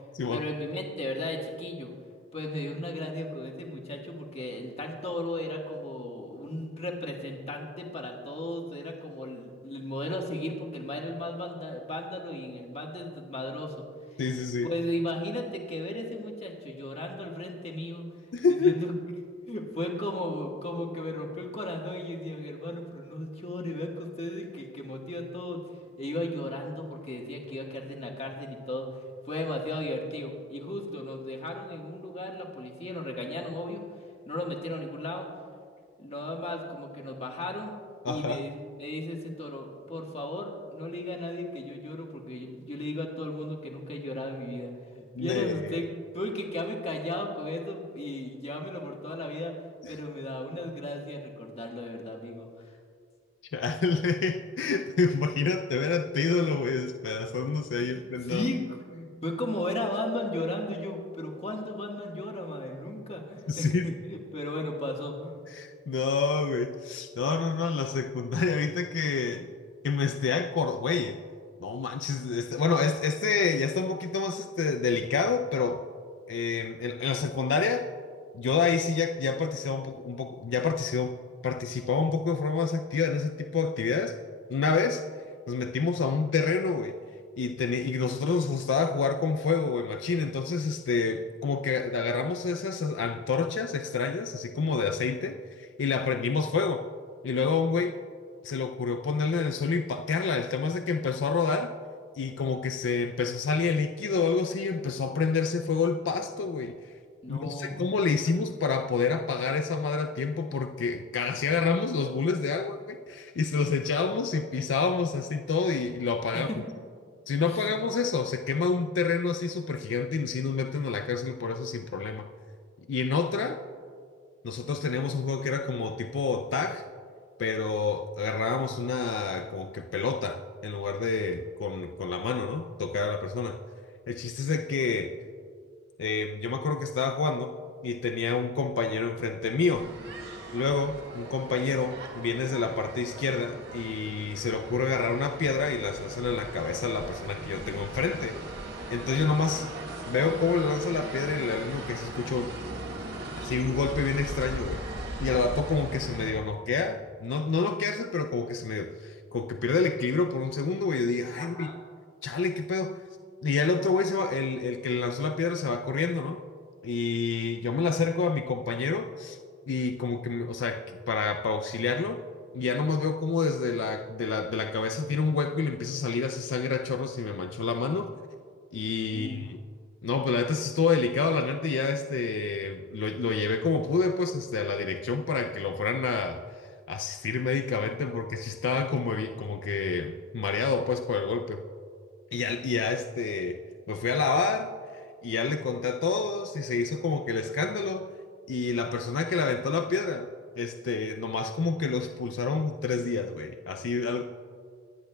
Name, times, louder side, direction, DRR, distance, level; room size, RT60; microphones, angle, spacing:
voice 1, 0.3-1.9 2.3-13.7 14.1-14.2 14.6-18.0 18.5-18.9 19.5-25.6 26.0-28.9 29.3-33.8 34.3-35.3 36.0-37.7 38.1-45.9 46.1-49.5 49.9-52.8 57.8-58.6 58.9-65.4 107.2-107.8 108.3-108.4 116.3-116.6 117.4-117.8 161.4-161.8 179.1-179.4, left 1 dB, 35° left, 1 dB, 1.4 m, -35 dB
voice 2, 14.2-14.7 18.3-18.8 38.0-38.4 45.2-45.8 49.8-50.0 53.5-58.4 63.5-63.9 65.5-69.5 69.8-71.2 71.6-75.8 76.3-77.9 78.3-81.2 81.4-84.2 84.5-85.1 85.5-86.9 87.4-96.8 97.2-98.0 98.4-101.7 102.2-106.8 107.3-116.5 117.3-122.3 122.9-123.6 124.4-126.8 127.4-133.6 134.1-135.1 136.0-137.5 137.8-139.9 140.5-148.5 148.9-149.7 150.1-152.5 153.4-154.8 155.2-161.7 162.2-163.0 163.4-166.4 166.8-169.4 169.7-172.2 172.5-178.1 178.7-179.6 180.0-191.6 192.3-193.6 193.9-194.7 195.2-198.1 198.5-200.3 200.6-204.2, left 5 dB, 85° left, 7 dB, 0.4 m, -28 dB
sound 1, 139.7-156.3, right 1 dB, 65° right, 1.7 m, -39 dB
24.5 x 10.5 x 2.3 m, 2.1 s
head